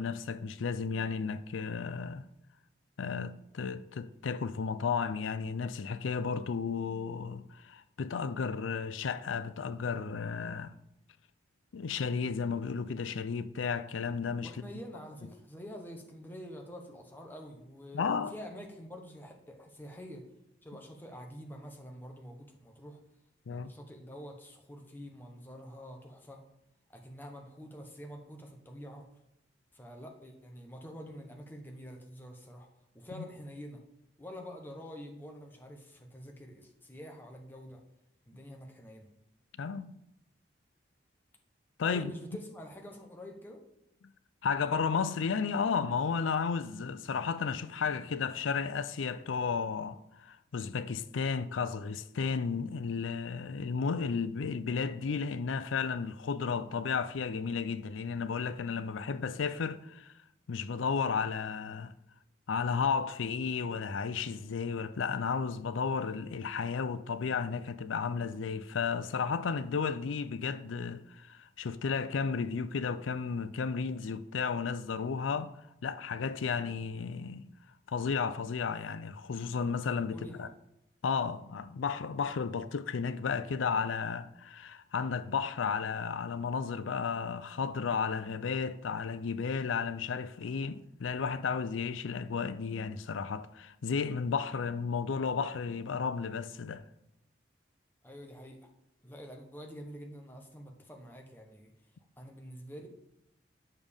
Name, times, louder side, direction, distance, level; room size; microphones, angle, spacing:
voice 1, 0.0-2.2 3.0-10.7 11.7-14.5 17.9-18.3 23.5-23.7 33.2-33.3 39.6-39.9 41.8-42.1 44.4-60.1 60.5-61.9 62.5-75.6 75.8-77.5 77.9-80.5 81.0-96.8, left 5 dB, 85° left, 0.5 m, -33 dB
voice 2, 14.4-20.2 20.6-23.0 23.5-26.4 26.9-29.1 29.7-32.7 32.9-33.8 34.2-37.8 38.3-39.1 41.9-43.6 80.1-80.5 98.0-98.6 99.0-101.7 102.2-102.9, equal, 10° left, 0.9 m, -47 dB
9.1 x 6.6 x 3.6 m
head